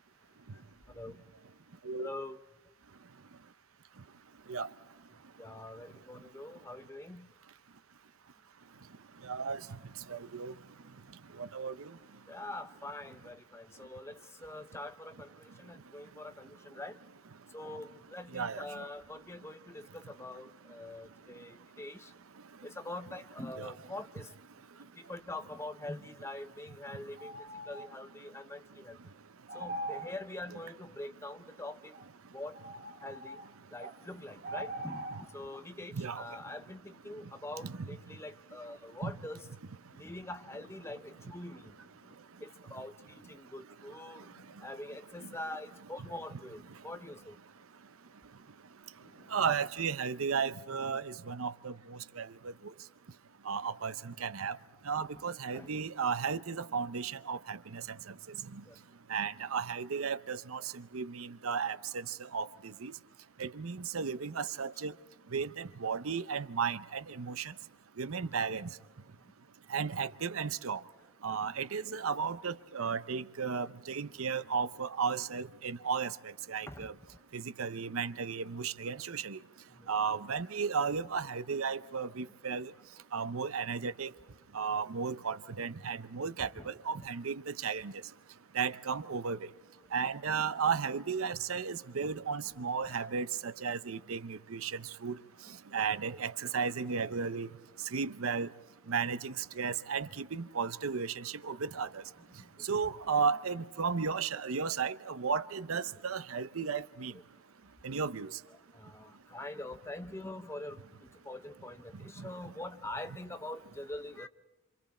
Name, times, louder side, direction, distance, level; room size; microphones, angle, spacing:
voice 1, 2.0-2.4 5.4-7.3 12.3-17.0 17.5-22.1 22.6-24.3 25.1-27.3 27.7-29.0 29.5-31.9 32.3-32.5 33.0-33.4 33.7-39.5 39.9-41.7 42.4-44.3 44.6-47.3 55.5-55.7 56.6-56.7 58.7-58.8 76.7-76.9 86.4-86.7 92.8-93.1 95.8-95.9 103.9-104.0 107.1-107.2 108.7-110.8 111.2-114.3, left 1 dB, 10° left, 0.7 m, -44 dB
voice 2, 9.2-9.8 10.1-10.5 11.3-12.0 18.3-18.9 23.6-23.7 35.1-35.2 35.9-36.4 37.6-37.9 39.0-39.1 44.2-44.3 45.2-45.4 49.3-52.7 53.4-54.6 54.8-58.6 59.1-62.9 63.4-64.9 65.3-67.5 68.0-68.8 69.7-70.8 71.2-76.9 77.3-79.4 79.9-82.7 83.1-84.1 84.5-87.9 88.5-89.5 89.9-95.2 95.5-97.5 97.9-98.5 98.9-102.0 102.6-107.1 107.8-108.4 112.2-112.3, right 6 dB, 85° right, 0.7 m, -34 dB
sound 1, 19.8-19.9 27.2-28.0 29.5-30.2 31.9-32.1 32.5-34.0 34.4-35.3, right 1 dB, 50° right, 1.1 m, -41 dB
sound 2, 33.9-35.3 36.8-38.3 40.4-42.2 44.0-46.4 46.7-46.8 48.9-49.7, equal, 80° left, 7.8 m, -62 dB
28.0 x 27.0 x 4.3 m
head